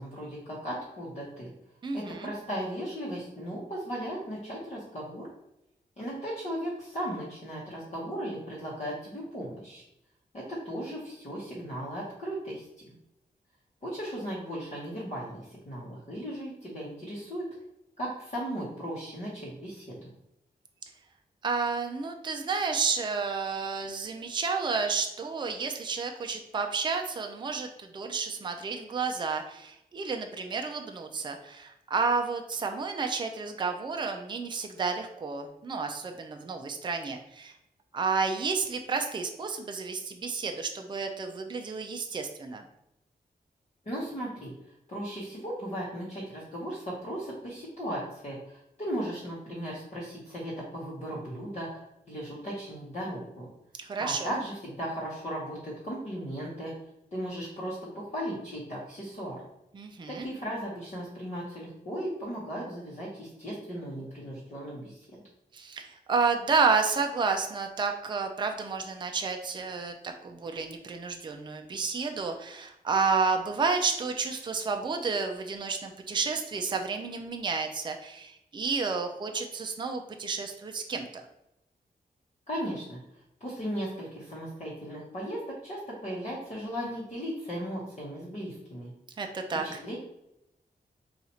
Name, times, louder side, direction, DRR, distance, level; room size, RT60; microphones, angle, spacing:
voice 1, 0.0-1.5 1.9-5.3 6.0-9.8 10.3-12.7 13.8-17.4 18.0-20.0 43.8-44.5 44.9-51.7 52.1-53.5 54.0-56.7 57.1-59.4 60.1-65.2 82.5-83.0 83.4-88.9 89.6-90.0, equal, 40° left, -7 dB, 0.9 m, -36 dB
voice 2, 1.8-2.3 21.4-37.5 37.9-42.6 53.8-54.4 59.7-60.3 65.5-81.2 89.2-89.8, right 4 dB, 30° right, 4 dB, 0.4 m, -31 dB
2.8 x 2.4 x 4.2 m, 0.83 s
wide cardioid pair, 115°, 17 cm